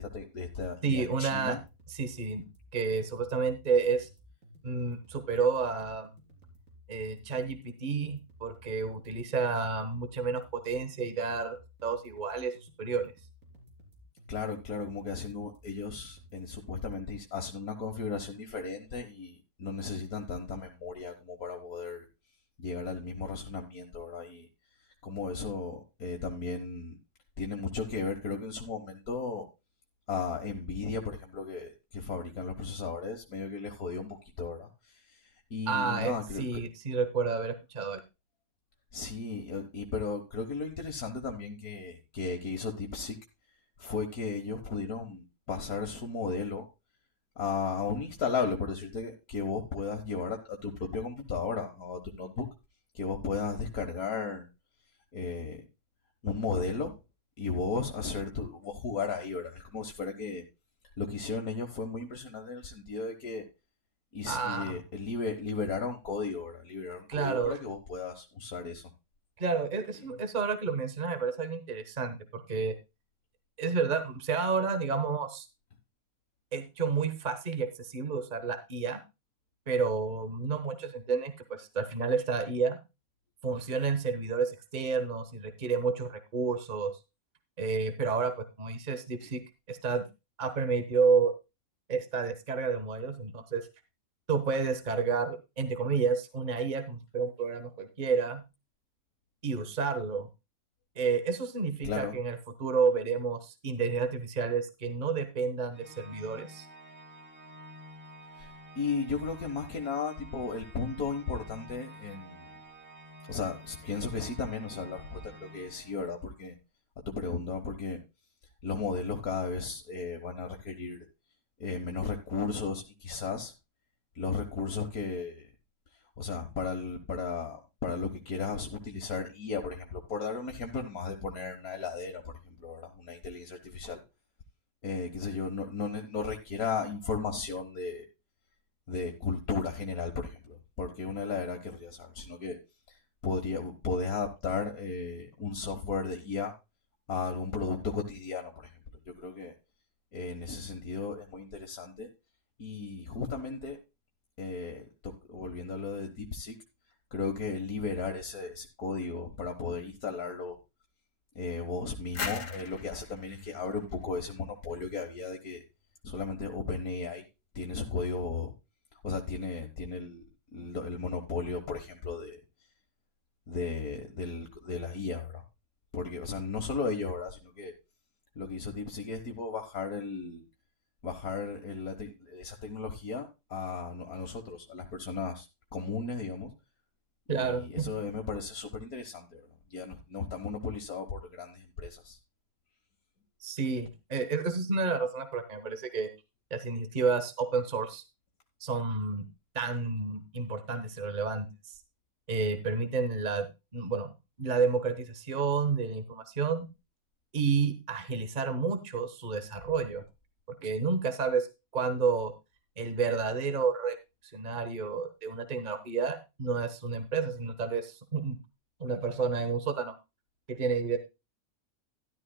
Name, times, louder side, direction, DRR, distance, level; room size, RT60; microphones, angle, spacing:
voice 1, 0.0-1.6 14.3-22.1 22.6-24.5 25.0-27.0 27.4-29.5 30.1-36.6 38.9-43.2 43.8-46.7 47.4-52.5 52.9-54.5 55.1-55.6 56.2-57.0 57.4-60.4 61.0-63.5 64.1-68.9 89.2-89.3 101.8-102.1 108.4-112.5 113.3-116.6 117.1-118.0 118.6-121.0 121.6-123.5 124.2-125.5 126.2-134.0 134.8-138.1 138.9-142.6 142.9-143.0 143.2-146.5 147.1-148.7 149.1-149.5 150.1-152.1 152.6-153.8 154.4-156.6 157.1-160.6 161.4-165.6 166.0-167.2 167.6-168.5 169.0-170.2 170.5-172.4 173.5-175.4 175.9-177.7 178.4-180.4 181.0-185.5 185.7-186.5 187.3-192.2, left 5 dB, 90° left, 2 dB, 1.8 m, -35 dB
voice 2, 0.8-1.6 1.9-2.4 2.7-4.1 4.6-6.1 6.9-13.1 35.7-38.0 64.3-64.7 67.1-67.6 69.4-72.7 73.6-75.5 76.5-79.0 79.7-82.8 83.4-86.9 87.6-89.4 89.7-90.1 90.4-91.3 91.9-93.7 94.3-98.4 99.4-100.3 101.0-106.7 187.3-187.9 193.4-196.1 196.5-198.0 198.6-199.3 199.5-201.5 202.3-203.5 203.7-204.1 204.4-206.7 207.3-210.0 210.6-211.5 211.7-212.3 212.8-214.0 214.3-218.4 218.8-220.0 220.5-221.0, right 5 dB, 35° right, 10 dB, 1.2 m, -30 dB
sound 1, 1.0-17.0, equal, 70° right, 3.8 m, -56 dB
Organ, 105.7-116.3, equal, 15° right, 3.2 m, -50 dB
sound 2, 162.1-164.9, left 5 dB, 65° left, 1.7 m, -39 dB
13.0 x 12.0 x 2.2 m, 0.26 s
omnidirectional pair, 1.5 m